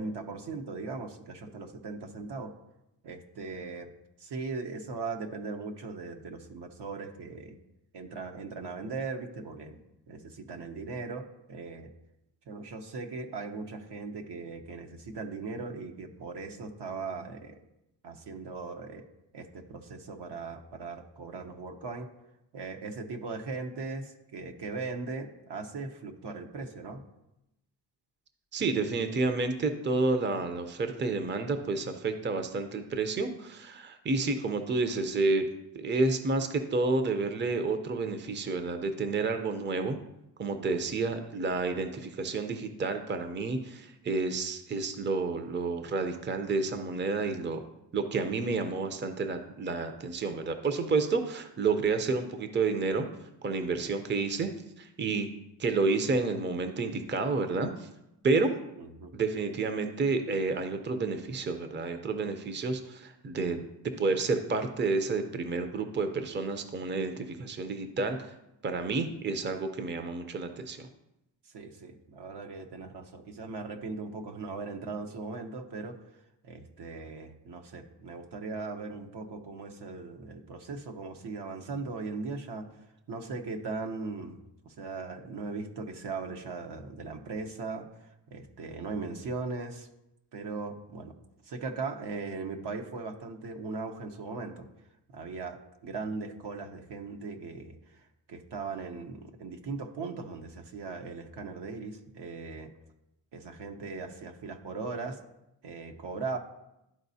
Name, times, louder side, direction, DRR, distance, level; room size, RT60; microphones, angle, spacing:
voice 1, 0.0-2.5 3.0-3.9 4.2-7.6 7.9-9.8 10.1-11.9 12.5-17.6 18.0-19.1 19.3-22.1 22.5-27.0 40.6-40.7 58.8-59.1 71.5-76.0 76.4-82.7 83.1-84.4 84.6-87.9 88.3-89.9 90.3-91.1 91.4-94.7 95.1-98.0 98.3-102.7 103.3-105.2 105.6-106.4, right 4 dB, 65° right, 4 dB, 0.9 m, -39 dB
voice 2, 28.5-35.5 35.7-40.0 40.4-47.6 47.9-53.1 53.4-54.5 54.8-55.3 55.6-57.9 58.2-58.5 59.1-63.7 64.0-68.3 68.6-70.9, right 3 dB, 25° right, 7 dB, 0.6 m, -30 dB
12.0 x 4.2 x 2.7 m, 0.88 s
cardioid pair, 85°, 44 cm